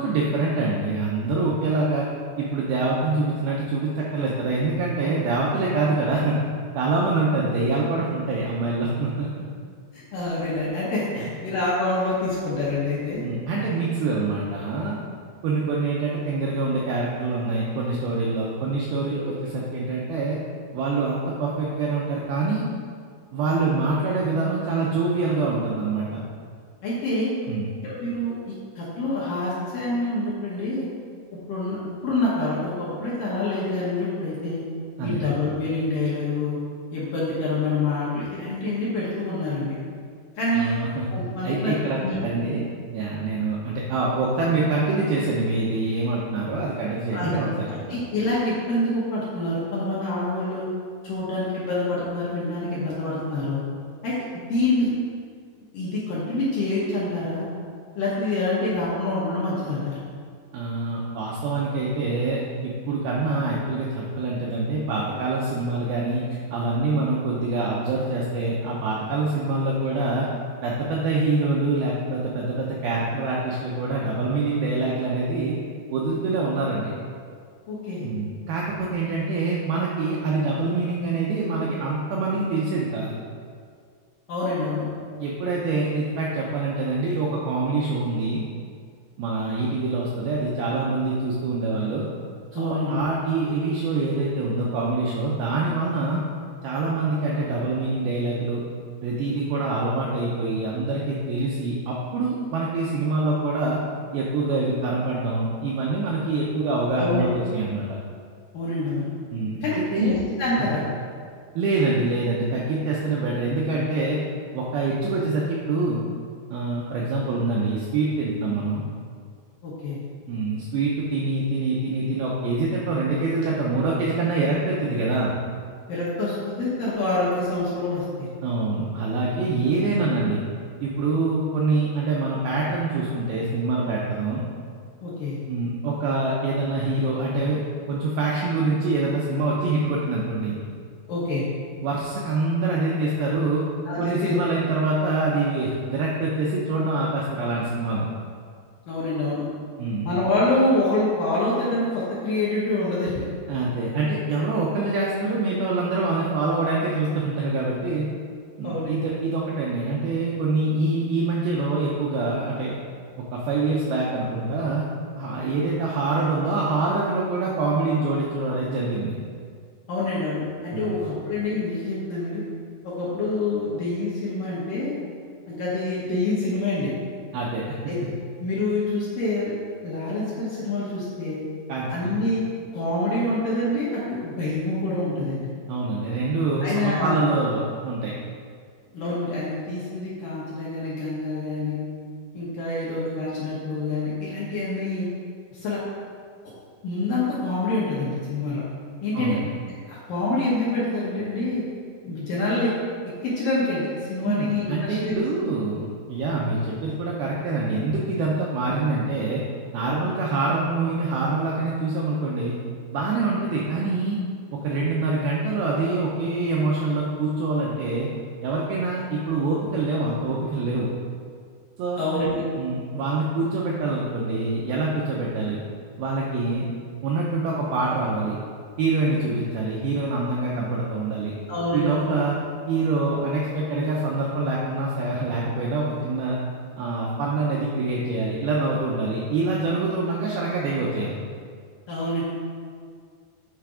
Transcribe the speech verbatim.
డిఫరెంటే అండి. అందరూ ఒకేలాగా ఇప్పుడు దేవతని చూపించినట్టు చూపించక్కర్లేదు కదా! ఎందుకంటే దేవతలే కాదు కదా! చాలా మందుంటారు. దెయ్యాలు కూడా ఉంటాయి అమ్మాయిల్లో. అవునండి. అంటే మీరు ఆ కోణంలో తీసుకుంటారండి అయితే? హ్మ్. అంటే మిక్స్ అనమాట. కొన్ని కొన్ని ఏంటంటే తింగరగా ఉండే క్యారెక్టర్‌లున్నాయి కొన్ని స్టోరీల్లో. కొన్ని స్టోరీలకొచ్చేసరికి ఏంటంటే వాళ్ళు అంత పర్ఫెక్ట్‌గానే ఉంటారు. కానీ వాళ్ళు మాట్లాడే విధానం చాలా జోవియల్‌గా ఉంటుందనమాట. అయితే హ్మ్. అంటే మీరు ఈ కథలో హాస్యాన్ని ఉన్నప్పుడండి ఇప్పుడున్న ఇప్పుడున్న కాలంలో ఒకప్పుడైతే అలా లేదు గానండి. ఇప్పుడైతే ఈ అదే కదా! డబుల్ మీనింగ్ డైలాగులు, ఇబ్బందికరమైన మాటలు ఇలాంటియన్నీ పెడుతూ ఉన్నారండి. కానీ ఆ! మనకి అయితే ఇక్కడ నచ్చింది ఒకటండి. యాహ్! నేను అంటే ఆ! ఒకసారి మీరు కంటిన్యూ చేసేయండి. మీది ఏమంటున్నారో అది కంటిన్యూ చేయండి అదే. రెండోసారి. అంటే ఇలాగ ఇబ్బంది పడుతున్నారు. కొంతమంది ఆడవాళ్ళు చూడడానికి ఇబ్బంది పడుతున్నారు, వినడానికి ఇబ్బంది పడుతున్నారు. అయితే దీన్ని ఇది కంటిన్యూ చేయొచ్చంటారా? లేకపోతే ఇది ఎలాంటివి రాకుండా ఉండడం మంచిదంటారా? ఆహ్, వాస్తవానికైతే ఇప్పుడు కన్నా యాక్చువల్‌గా చెప్పాలంటేనండి పాతకాలం సినిమాలు గాని, అవన్నీ మనం కొద్దిగా అబ్జర్వ్ చేస్తే ఆ పాతకాలం సినిమాల్లో కూడా పెద్ద పెద్ద హీరోలు లేకపోతే పెద్ద పెద్ద క్యారెక్టర్ ఆర్టిస్టులు కూడా డబుల్ మీనింగ్ డైలాగులనేది వదులుతూనే ఉన్నారండి. ఓకే. హ్మ్. కాకపోతే ఏంటంటే మనకి అది డబుల్ మీనింగ్ అనేది మనకి అంతమందికి తెలిసేది కాదు. అవునండి. అవును. ఎప్పుడైతే ఇన్‌ఫాక్ట్ చెప్పాలంటేనండి ఒక కామెడీ షో ఉంది. మన ఈటీవీలో వస్తది. అది చాలా మంది చూస్తూ ఉండేవాళ్ళు. సో, అవునండి. ఆ టీ టీవీ షో ఏదైతే ఉందో కామెడీ షో దాని వలన చాలా మందికి అంటే డబుల్ మీనింగ్ డైలాగులు ప్రతీది కూడా అలవాటైపోయి అందరికీ తెలిసి అప్పుడు మనకి సినిమాలో కూడా ఎక్కువగా ఇవి కనపడడం ఇవన్నీ మనకి ఎక్కువగా అవగాహనలోకి అవునండి. వచ్చినాయన్నమాట. అవునండి. అవును. హ్మ్. కానీ అయితే మంచిదంటారా? లేదండి. లేదండి. తగ్గించేస్తేనే బెటర్. ఎందుకంటే ఒక ఎడ్జ్‌కొచ్చేసరికి ఇప్పుడు ఆహ్, ఫర్ ఎగ్జాంపుల్ ఉందండి. స్వీట్ తింటున్నాం మనం. ఓకే. హ్మ్. స్వీట్ తిని, తిని, తిని, తిని ఒక కేజీ తింటాం, రెండు కేజీలు తింటాం. మూడో కేజీ కన్నా ఎరక్టొచ్చిద్ది గదా! విరక్తొస్తది. తర్వాత ఆరోగ్య సమస్యలు కూడా వస్తాయి. అవును. అలాగే ఏదైనానండి. ఇప్పుడు కొన్ని అంటే మనం ప్యాటర్న్ చూసుకుంటే సినిమాల ప్యాటర్ను ఓకే. హ్మ్. ఒక ఏదన్నా హీరో అంటే కొంచెం ఫ్యాషన్ గురించి ఏదన్నా సినిమా వచ్చి హిట్ కొట్టిందనుకోండి. ఓకే. వరుసగా అందరూ అదే తీస్తారు. అదే కొన్ని తీస్ సినిమాలయిన తర్వాత అది విరక్తొచ్చేసి చూడడం ఆపేస్తారు అలాంటి సినిమాలు. అవునండి. అవును. హ్మ్. మన వాళ్ళు ఒకళ్ళని ఫాలో అవుతారు కొత్త క్రియేటివిటీ ఉండదండి. అదే. అంటే ఎవరో ఒకళ్ళు చేస్తున్నారు. మిగతా వాళ్ళందరూ వాళ్ళని ఫాలో అవ్వడానికే చూస్తూ ఉంటారు కాబట్టి హ్మ్. అవునండి. ఇది ఇదొకటండి. అంటే కొన్ని ఈ ఈ మధ్యలో ఎక్కువగా అంటే ఒక ఐదు ఇయర్స్ బ్యాక్ అనుకుంటా ఆహ్, ఏదైతే హారర్ ఉందో ఆ హారర్‌లో కూడా కామెడీని జోడించడం అనేది జరిగింది. అవునండి. అవును. అంటే హ్మ్. ఒకప్పుడండి నిజం చెప్తున్నానండి. ఒకప్పుడు దెయ్యం సినిమా అంటే ఇంకది దెయ్యం సినిమా అండి. అదే. అయితే మీరు చూస్తే 'లారెన్స్' గారి సినిమాలు చూస్తే 'కాంచన'. అన్నీ కామెడీ ఉంటదండి. అటు భయము కూడా ఉంటదండి. అవునండి. రెండు ఆయన సమపాలలో ఉంటాయి. అవునండి. ఆయన తీసింది 'కాంచన' గాని, 'గంగా' గాని, ఇంకా ఏదో 'కాంచన టూ' గాని ఇలాంటియన్నీ అసల కొ ముందంతా కామెడీ ఉంటదండి సినిమాలో. ఏంటంటే అవునండి. ఆ కామెడీ ఎందుకు పెడతారంటే అండి, జనాల్ని ఎక్కించడానికండి. సినిమాని హ్మ్. అంటే ఇంట్రెస్ట్‌గా ఇప్పుడు తీస్ యాహ్! మీరు చెప్పేది కూడా కరెక్టేనండి. ఎందుకు ఇదంతా మారిందంటే, నార్మల్‌గా హారర్ మూవీని హారర్ లాగానే చూసామనుకోండి, బానే ఉంటది. కానీ, ఒక రెండున్నర గంటలు అదే ఒకే ఎమోషన్‌లో కూర్చోవాలంటే, ఎవరికైనా ఇప్పుడు ఓపికలు లేవు. అంత ఓపికలు లేవు. సో, అవునండి. హ్మ్. వాళ్ళని కూర్చోబెట్టాలనుకోండి, ఎలా కూర్చోబెట్టాలి? వాళ్ళకి ఉన్నట్టుండి ఒక పాట రావాలి. హీరోయిన్‌ని చూపించాలి. హీరోయిన్ అందంగా కనపడుతూ ఉండాలి. ఈ అవునండి. లోపల అవును. హీరో అన్‌ఎక్స్‌పెక్టెడ్‌గా సందర్భం లేకున్నా స లేకపోయినా ఒక చిన్న ఆహ్, ఫన్ అనేది క్రియేట్ చేయాలి. ఇలా నవ్వుతూ ఉండాలి. ఇలా జరుగుతూ ఉండంగా సడెన్‌గా దెయ్యం వచ్చేయాలి. అవునండి.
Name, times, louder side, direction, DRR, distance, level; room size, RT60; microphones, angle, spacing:
voice 1, 0.0-2.1 2.4-6.4 6.7-9.4 11.1-11.3 13.2-15.0 15.4-20.4 20.7-22.7 23.3-26.2 27.5-27.7 35.0-35.2 40.6-41.1 41.4-42.7 42.9-48.0 60.5-66.2 66.5-70.3 70.6-75.6 75.9-76.9 78.0-83.2 85.2-88.4 89.2-92.1 92.5-96.2 96.6-98.6 99.0-103.8 104.1-108.0 109.3-110.2 110.6-110.7 111.6-114.2 114.5-116.0 116.5-118.8 120.3-125.3 128.4-130.5 130.8-134.4 135.5-137.6 137.9-140.6 141.8-143.7 144.0-148.1 149.8-150.1 153.5-158.1 158.6-162.8 163.3-169.1 170.7-171.0 177.3-178.1 181.7-182.1 185.7-188.1 199.1-199.5 204.2-209.4 209.7-212.5 212.9-214.2 214.5-218.1 218.4-220.9 221.8-222.0 222.6-225.6 226.0-226.7 227.0-228.4 228.8-231.3 231.7-232.4 232.7-236.4 236.8-241.2, right 3 dB, 85° right, -3 dB, 2.2 m, -25 dB
voice 2, 10.1-13.2 19.2-19.3 26.8-27.3 27.8-30.9 31.5-31.8 32.0-34.6 35.0-36.6 36.9-39.7 40.4-40.8 41.1-41.7 42.0-42.3 47.1-47.3 47.7-50.7 51.0-53.6 54.0-54.2 54.5-54.9 55.7-57.5 58.0-60.0 77.7-78.1 84.3-84.8 92.5-93.0 107.0-107.3 108.5-109.1 109.6-110.8 119.6-120.0 125.9-128.3 135.0-135.4 141.1-141.5 143.9-144.6 148.9-149.4 150.0-153.3 158.6-159.0 169.9-172.4 172.8-175.0 175.5-176.9 177.9-178.1 178.4-179.5 179.8-181.4 181.9-182.4 182.7-185.5 186.6-187.2 188.9-191.8 192.3-195.1 195.5-195.8 196.8-198.6 199.0-199.4 199.9-201.6 202.0-202.7 203.2-205.1 222.0-222.4 231.5-232.2 241.9-242.2, left 2 dB, 65° left, -8 dB, 2.2 m, -26 dB
9.4 x 3.3 x 4.9 m, 2.1 s
omnidirectional pair, 5.1 m